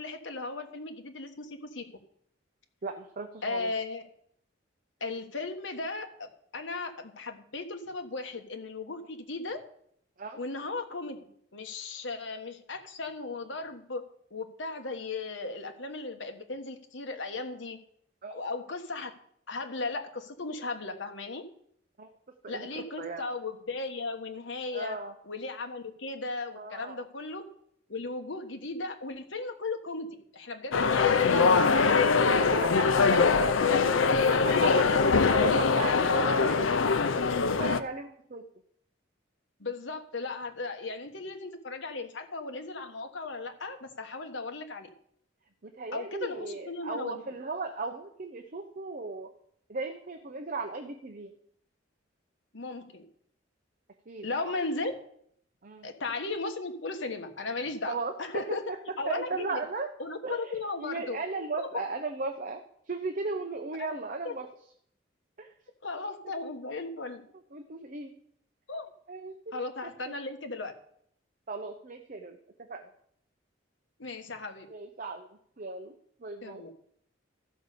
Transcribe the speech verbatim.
حته اللي هو الفيلم الجديد اللي اسمه سيكو سيكو. لا ما اتفرجتش عليه. آه الفيلم ده انا حبيته لسبب واحد، ان الوجوه فيه جديده اه وان هو كوميدي، مش مش اكشن وضرب وبتاع زي الافلام اللي بقت بتنزل كتير الايام دي، اه او قصه هبله. لا قصته مش هبله، فاهماني؟ قصة لا ايه ليه القصة قصه يعني؟ وبدايه ونهايه اه وليه عملوا كده والكلام ده اه كله، والوجوه جديده، والفيلم كله كوميدي. احنا بجد يعني مسلسل. بالظبط. لا هت... يعني انت اللي لازم تتفرجي عليه. مش عارفه هو نزل على المواقع ولا لا، بس هحاول ادور لك عليه او كده نخش متهيألي فيلم انا او وانت. في اللي هو او ممكن يشوفوا ده، ممكن يكون نزل على الاي بي تي في ممكن. اكيد لو ما نزل مم. تعالي لي موسم تقولوا سينما، انا ماليش دعوه. خلاص او انا كده اتفقنا. وندخل سينما برضه. انا موافقه انا موافقه شوفي كده ون- ويلا انا موافقه. خلاص تمام زي الفل. متفقين. خلاص هستنى اللينك دلوقتي. خلاص ماشي يا لولو، اتفقنا. ماشي يا حبيبي. ماشي يا عم، يلا باي باي. يلا.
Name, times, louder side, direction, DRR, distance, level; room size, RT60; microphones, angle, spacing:
voice 1, 0.0-1.8 3.4-4.0 5.0-9.6 10.4-11.2 11.5-14.0 14.3-17.8 18.3-19.1 19.5-21.4 22.5-25.0 25.3-27.5 27.9-30.1 30.3-32.2 34.9-36.0 36.4-36.7 39.6-44.9 45.9-47.2 52.5-53.0 54.2-54.9 55.8-58.6 59.0-59.6 60.0-61.2 61.6-61.8 63.8-64.3 65.8-67.2 68.7-68.9 69.5-70.7 74.0-74.7 76.4-76.7, left 3 dB, 70° left, 5 dB, 1.4 m, -36 dB
voice 2, 2.8-3.7 10.2-10.4 18.2-18.4 22.0-22.1 22.4-23.3 24.7-25.1 26.6-27.1 32.3-33.8 34.3-36.7 37.4-38.4 45.6-49.3 49.7-51.3 54.1-54.6 55.6-55.9 57.9-58.1 58.5-58.8 59.1-59.9 60.2-64.5 65.4-65.5 67.5-68.2 69.1-69.4 71.5-72.4 72.7-72.9 74.7-75.9 76.2-76.7, right 3 dB, 45° right, 4 dB, 0.8 m, -36 dB
sound 1, 30.7-37.8, left 5 dB, 90° left, 0.7 m, -23 dB
14.0 x 5.4 x 6.7 m, 0.68 s
head